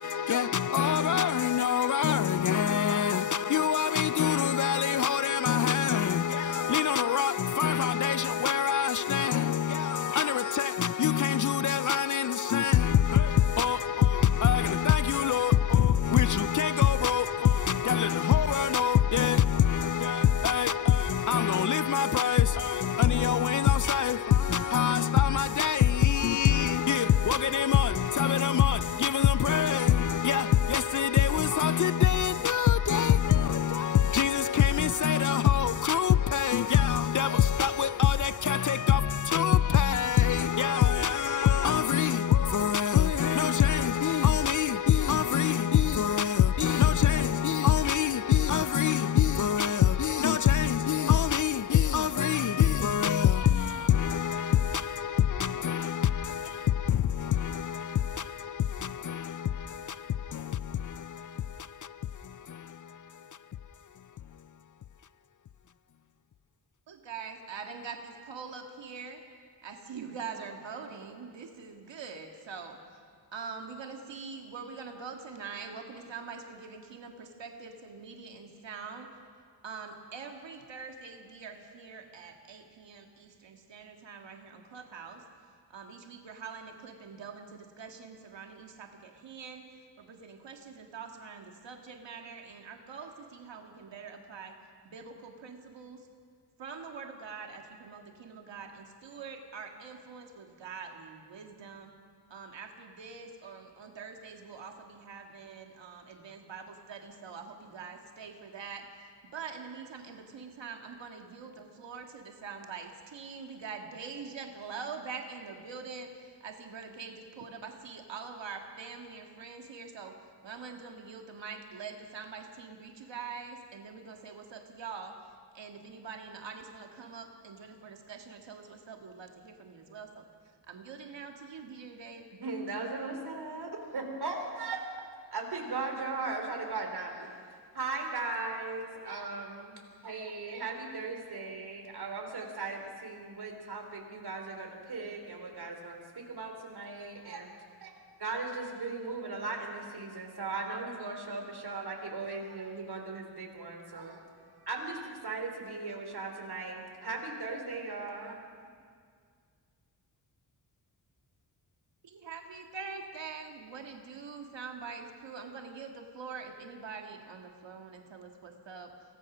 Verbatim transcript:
Yeah, over and over again. You walk me through the valley holding my hand. Lean on the rock, firm foundation where I stand. Under attack, you can't drew that line in the sand. Oh, I gotta thank you, Lord. With you can't go broke. Gotta let the whole world know, yeah. Hey, I'm gon' lift my price. Under your wings, I'm safe. How I start my day. Yeah, walking in money, top of the money, giving them praise. Yeah, yesterday was all today and new day. Jesus came and saved the whole crew paid. Yeah, devil stop with all that cat, take off to pay. Yeah, I'm free for real. No chains on me. I'm free for real. No chains on me. I'm free for real. No chains on me. I'm free for real. Look, guys, I done got this poll up here. I see you guys are voting. This is good. So, um, we're gonna see where we're gonna go tonight. Welcome to Soundbites for giving kingdom perspective to media and sound. Um, every Thursday we are here at eight p m Eastern Standard Time right here on Clubhouse. Um, each week we're highlighting a clip and delving into discussions surrounding each topic at hand. We're presenting questions and thoughts surrounding the subject matter, and our goal is to see how we can better apply biblical principles from the Word of God as we promote the kingdom of God and steward our influence with godly wisdom. Um, after this, or on Thursdays, we'll also be having um, advanced Bible study, so I hope you guys stay for that. But in the meantime, in between time, I'm going to yield the floor to the Soundbites team. We got Deja Glow back in the building. I see Brother K just pulled up. I see all of our family and friends here. So what I'm going to do, I'm going to yield the mic, let the Soundbites team greet you guys, and then we're going to say what's up to y'all. And if anybody in the audience want to come up and join us for a discussion or tell us what's up, we would love to hear from you as well. So I'm yielding now to you, D J Dave. That was what's up. I think guard your heart. I'm trying to guard now. Hi guys. Um, hey, happy Thursday. Um, I'm so excited to see what topic you guys are going to pick and what guys are going to speak about tonight. And God is just really moving a lot in this season. So I know He's going to show up and show out like He always do. He's going to do His big one. So I'm just excited to be here with y'all tonight. Happy Thursday, y'all. Happy Thursday. What it do, Soundbites crew? I'm going to give the floor if anybody on the floor want to tell us what's up.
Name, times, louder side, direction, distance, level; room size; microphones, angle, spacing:
voice 1, 0.0-63.4, left 9 dB, 45° left, 0.4 m, -25 dB
voice 2, 66.9-69.2 69.6-73.0 73.3-79.2 79.6-94.6 94.8-96.1 96.6-101.9 102.3-120.2 120.4-125.2 125.5-132.3 162.0-168.9, right 5 dB, 80° right, 1.9 m, -44 dB
voice 3, 132.4-134.9 135.3-137.5 137.7-139.7 140.0-147.5 147.8-147.9 148.2-158.4, right 3 dB, 60° right, 3.6 m, -38 dB
24.0 x 18.0 x 6.2 m
wide cardioid pair, 90°, 43 cm